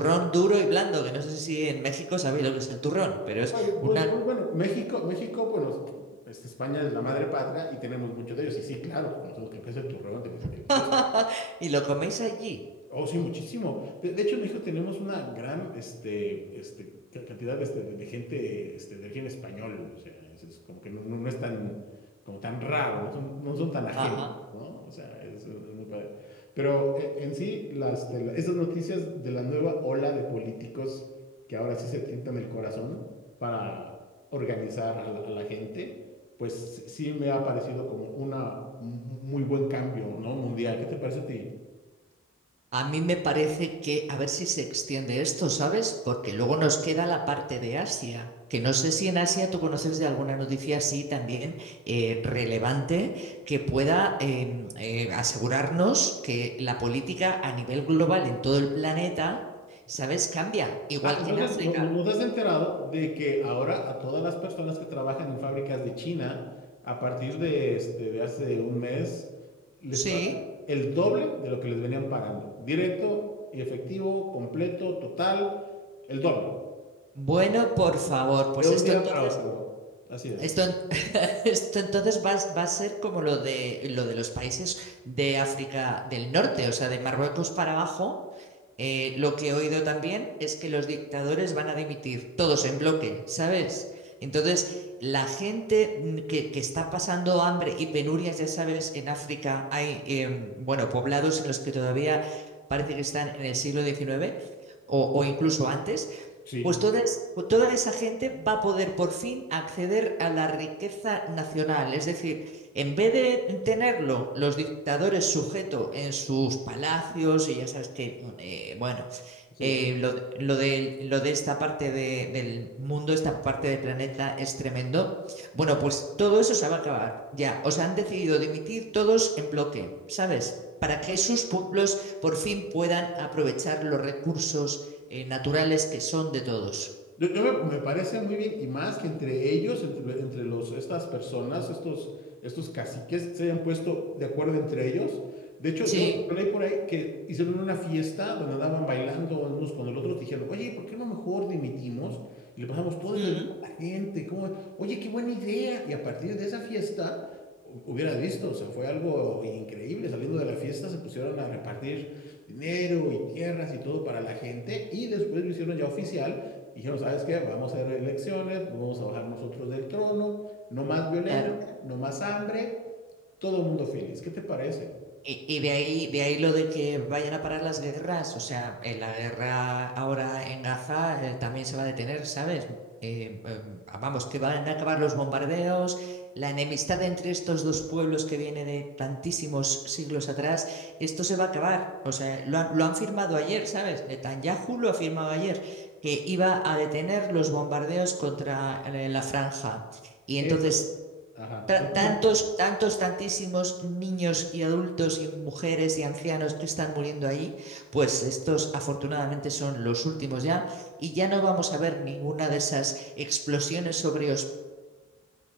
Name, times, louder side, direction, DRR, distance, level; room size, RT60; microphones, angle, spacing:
voice 1, 0.0-3.5 3.8-4.1 10.4-12.6 24.0-24.3 42.7-59.4 59.9-61.9 69.9-70.4 77.2-79.0 80.4-88.4 88.8-93.8 94.2-102.4 102.7-104.3 104.9-106.3 106.6-130.5 130.8-134.8 135.1-136.9 145.9-146.2 153.1-153.5 171.3-171.5 175.2-182.8 183.0-199.8 200.3-200.8 201.7-214.5, right 3 dB, 35° right, 6 dB, 0.6 m, -27 dB
voice 2, 3.5-5.8 6.3-10.8 12.9-21.7 22.3-24.2 24.5-31.0 31.5-33.0 33.4-33.9 34.3-35.9 36.4-41.5 61.0-66.4 66.8-69.2 69.8-70.3 70.7-75.5 76.1-76.5 78.6-79.6 80.1-80.5 106.5-106.7 119.6-119.8 131.1-131.2 137.2-142.1 142.4-145.2 145.6-152.2 152.6-153.4 153.8-157.2 157.6-166.5 166.8-170.4 170.7-171.5 171.8-172.7 173.4-174.9 200.4-200.7 201.4-202.1, left 1 dB, 45° left, 3 dB, 1.1 m, -30 dB
13.5 x 5.3 x 3.4 m, 1.3 s
head